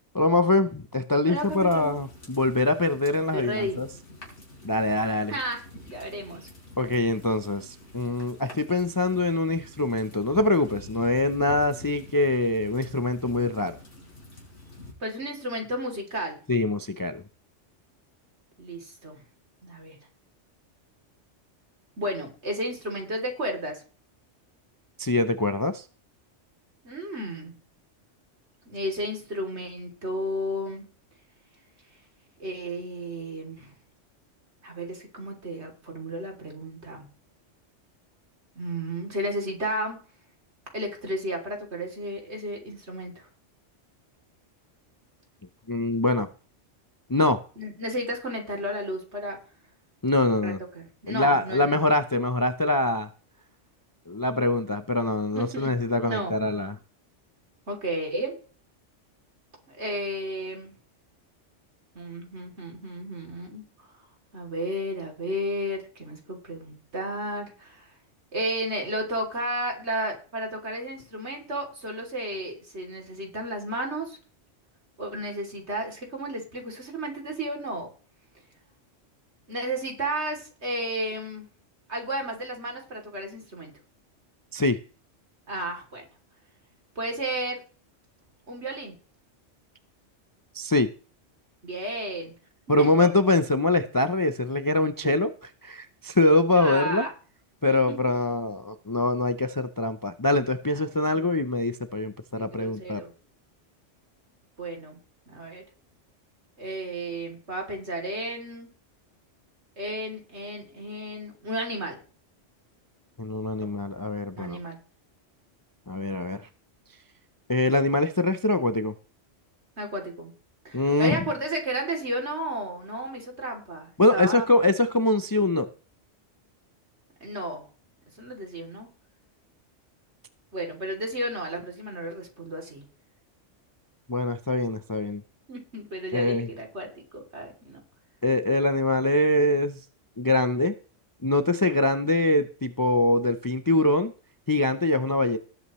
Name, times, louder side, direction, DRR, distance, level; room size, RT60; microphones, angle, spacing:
voice 1, 0.1-3.9 4.6-5.3 6.8-13.7 16.5-17.2 25.0-25.8 45.7-46.3 47.1-47.4 50.0-50.6 51.1-53.1 54.1-56.8 84.5-84.8 90.5-90.9 92.7-95.3 95.6-97.1 97.6-103.0 113.2-114.6 115.9-116.5 117.5-118.9 120.7-121.2 124.0-125.7 134.1-135.2 136.1-136.5 138.2-139.8 140.2-140.7 141.2-144.1 144.5-145.4, left 2 dB, 25° left, 9 dB, 0.5 m, -24 dB
voice 2, 1.3-1.9 3.3-3.8 5.3-6.5 15.0-16.4 18.6-19.2 19.6-20.0 22.0-23.8 26.8-27.5 28.7-30.8 32.4-33.7 34.6-37.1 38.5-40.0 40.7-43.3 47.6-49.4 50.4-51.8 55.3-55.7 56.0-56.7 57.7-58.4 59.7-60.7 61.9-63.9 64.3-67.9 68.3-74.2 75.0-77.9 79.5-81.5 81.9-83.7 85.5-86.0 86.9-87.6 88.5-89.0 91.6-92.3 92.8-93.1 96.6-97.1 97.9-98.0 98.4-98.5 100.8-101.3 102.4-103.1 104.6-105.0 105.3-105.6 106.6-108.7 109.8-112.0 114.4-114.8 119.8-120.3 120.6-124.4 127.2-127.7 128.2-128.9 130.5-132.8 135.5-137.8, right 1 dB, 60° right, 2 dB, 3.4 m, -33 dB
sound 1, 1.4-14.9, left 2 dB, 75° left, 4.7 m, -47 dB
19.0 x 8.4 x 3.1 m, 0.39 s
omnidirectional pair, 1.3 m